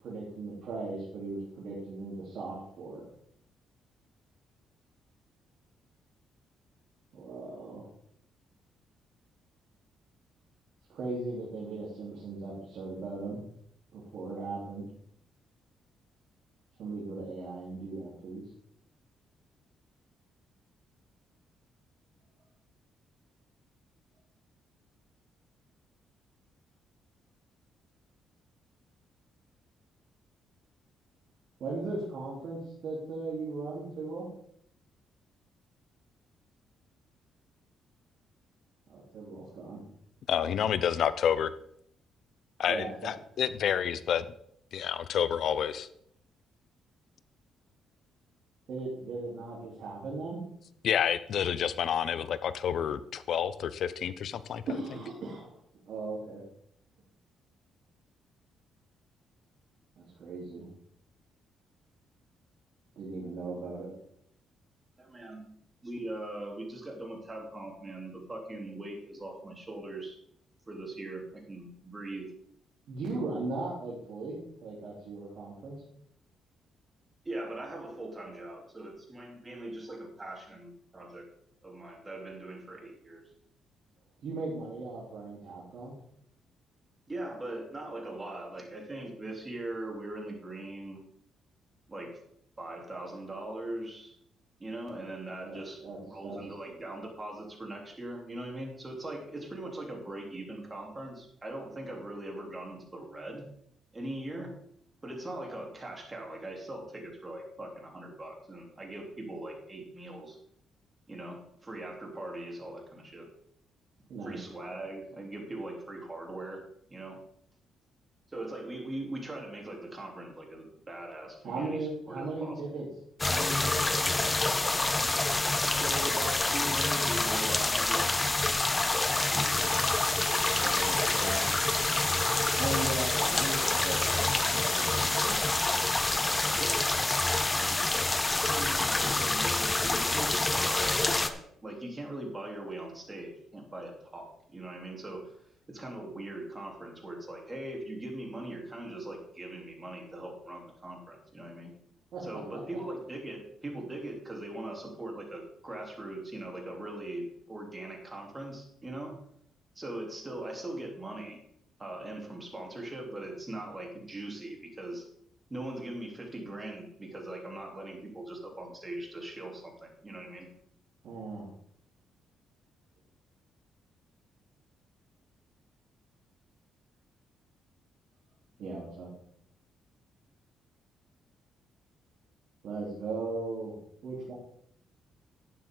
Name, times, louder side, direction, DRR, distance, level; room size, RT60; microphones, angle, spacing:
voice 1, 0.0-3.0 7.1-7.9 10.9-13.4 13.9-14.8 16.8-18.4 31.6-34.3 38.9-39.8 42.7-43.1 48.7-50.4 54.7-55.6 55.9-56.4 60.0-60.7 63.0-63.9 72.9-75.8 84.2-85.9 95.4-96.4 114.1-114.4 121.4-122.9 123.2-124.4 130.6-131.4 132.6-135.8 137.6-137.9 152.1-152.2 171.0-171.5 178.6-179.1 182.6-184.3, right 3 dB, 70° right, -6 dB, 3.8 m, -38 dB
voice 2, 40.3-41.5 42.6-44.2 44.7-45.9 50.8-54.6, left 8 dB, 65° left, 15 dB, 0.7 m, -29 dB
voice 3, 65.0-65.5 65.8-70.2 70.7-72.3 77.3-81.2 81.6-83.2 87.1-91.0 91.9-92.2 92.6-94.1 94.6-103.5 103.9-104.5 105.0-110.4 111.1-113.3 114.2-116.6 116.9-117.2 118.3-122.8 125.8-128.1 129.3-129.8 136.6-136.8 138.5-145.4 145.7-151.7 152.2-159.2 159.8-161.4 161.8-165.1 165.5-170.5, right 1 dB, 20° right, 0 dB, 3.7 m, -41 dB
sound 1, 123.2-141.3, left 2 dB, 20° left, 0.9 m, -27 dB
12.0 x 9.3 x 4.0 m, 0.70 s
cardioid pair, 90°, 0 cm